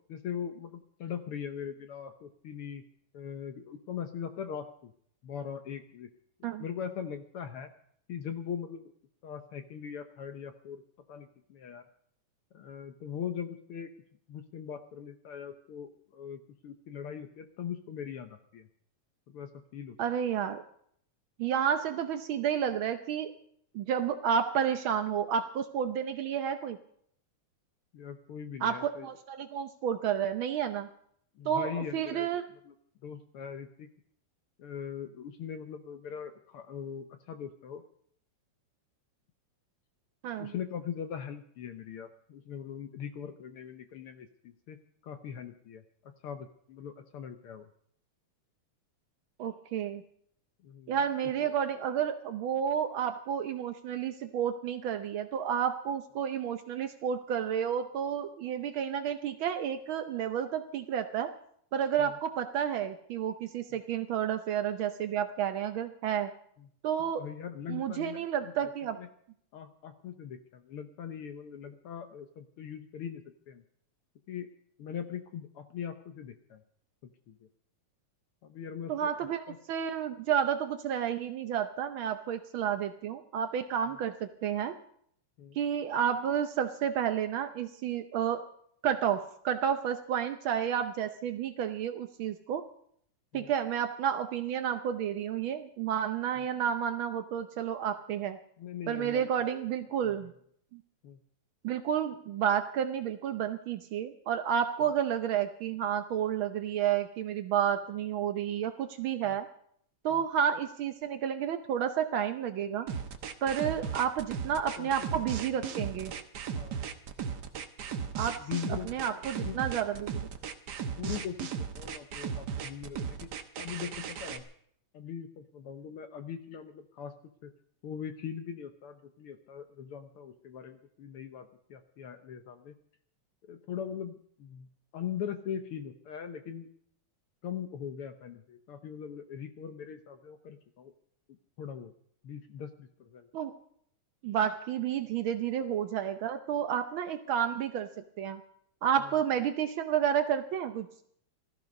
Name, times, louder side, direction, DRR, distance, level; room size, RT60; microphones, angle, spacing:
voice 1, 0.1-2.8 3.1-4.9 5.2-6.1 6.6-7.7 8.1-8.9 9.2-10.8 11.1-11.8 12.5-13.9 14.3-18.7 19.3-20.0 27.9-29.1 31.4-32.3 32.6-32.7 33.0-33.9 34.6-37.8 40.4-44.8 45.0-47.7 50.6-51.0 51.4-51.5 62.0-62.2 66.6-66.7 67.0-68.5 68.9-69.1 69.5-73.6 74.3-74.5 74.8-76.6 77.3-77.4 78.4-79.6 85.4-85.6 93.3-93.5 98.6-99.6 100.0-100.2 101.0-101.2 109.2-109.3 110.1-110.2 113.7-114.0 114.8-115.3 116.5-116.8 118.4-119.0 119.3-119.6 121.0-123.3 123.6-124.4 124.9-127.1 127.4-127.5 127.8-132.7 133.4-134.7 134.9-136.7 137.4-140.9 141.6-141.9 142.2-143.3 149.0-149.1, left 8 dB, 65° left, 7 dB, 1.4 m, -41 dB
voice 2, 20.0-20.6 21.4-23.3 23.7-26.8 28.6-30.9 31.4-32.4 40.2-40.5 49.4-50.0 50.9-61.3 61.7-66.3 66.8-67.2 67.7-69.0 78.9-84.8 85.5-88.4 88.8-92.6 93.3-98.4 98.9-100.3 100.7-100.8 101.6-109.5 110.0-112.9 113.4-116.1 118.1-118.5 118.8-120.3 143.3-143.5 144.2-147.9 148.2-148.4 148.8-150.9, right 9 dB, 90° right, 8 dB, 1.1 m, -31 dB
sound 1, 112.9-124.4, right 7 dB, 70° right, 1.0 m, -36 dB
16.0 x 14.0 x 5.3 m, 0.66 s
omnidirectional pair, 3.3 m